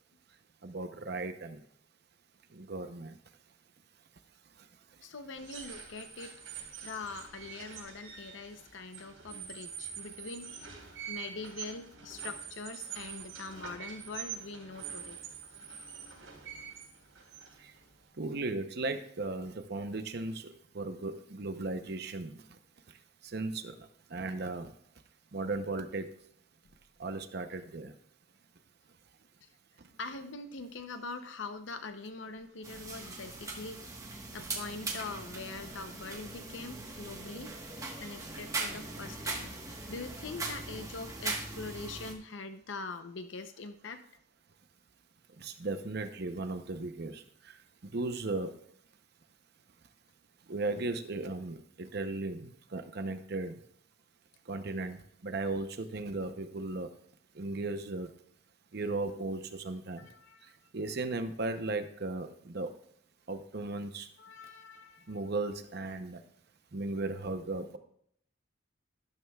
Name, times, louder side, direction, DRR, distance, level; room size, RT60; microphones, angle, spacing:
voice 1, 0.6-1.6 2.5-3.2 17.6-17.7 18.2-20.5 20.7-22.4 23.2-23.8 24.1-24.7 25.3-26.1 27.0-27.9 45.4-47.6 47.8-48.5 50.5-53.6 54.5-55.0 55.2-56.9 57.3-58.1 58.7-60.1 60.7-62.7 63.3-64.1 65.1-66.2 66.7-67.8, right 2 dB, 55° right, 8 dB, 0.8 m, -36 dB
voice 2, 5.0-6.5 6.8-10.5 11.1-15.2 29.4-29.5 30.0-37.5 38.0-44.0 60.0-60.6 64.2-65.2, left 3 dB, 65° left, 8 dB, 0.7 m, -43 dB
sound 1, 5.4-18.1, right 7 dB, 90° right, 4.3 m, -45 dB
sound 2, 32.6-42.1, right 3 dB, 15° right, 1.3 m, -40 dB
12.5 x 12.0 x 2.3 m, 0.67 s
head